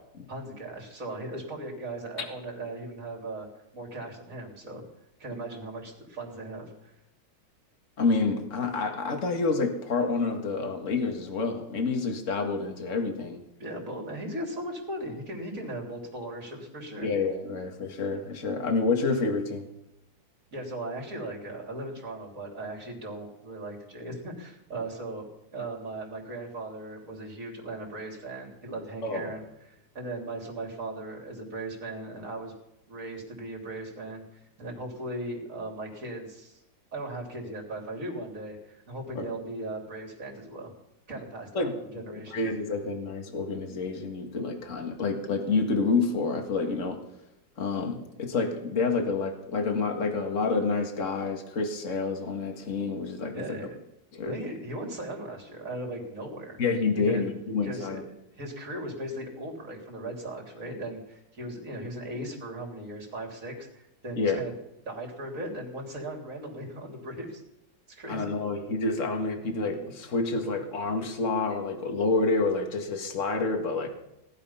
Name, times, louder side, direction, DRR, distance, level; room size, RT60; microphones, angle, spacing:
voice 1, 0.3-3.5 3.7-4.8 5.2-6.9 13.6-17.1 20.5-32.5 32.9-36.6 36.9-40.7 41.1-42.5 53.3-53.8 54.3-56.6 56.9-57.3 57.6-64.5 64.9-67.4 67.9-68.3, right 1 dB, 45° right, 1 dB, 3.7 m, -38 dB
voice 2, 8.0-13.4 17.0-19.7 29.0-29.3 39.2-39.3 41.6-41.7 42.1-47.0 47.6-53.6 54.1-54.3 56.6-58.0 64.2-64.4 68.1-73.9, left 4 dB, 40° left, 4 dB, 2.1 m, -28 dB
19.0 x 12.0 x 5.7 m, 0.88 s
omnidirectional pair, 2.0 m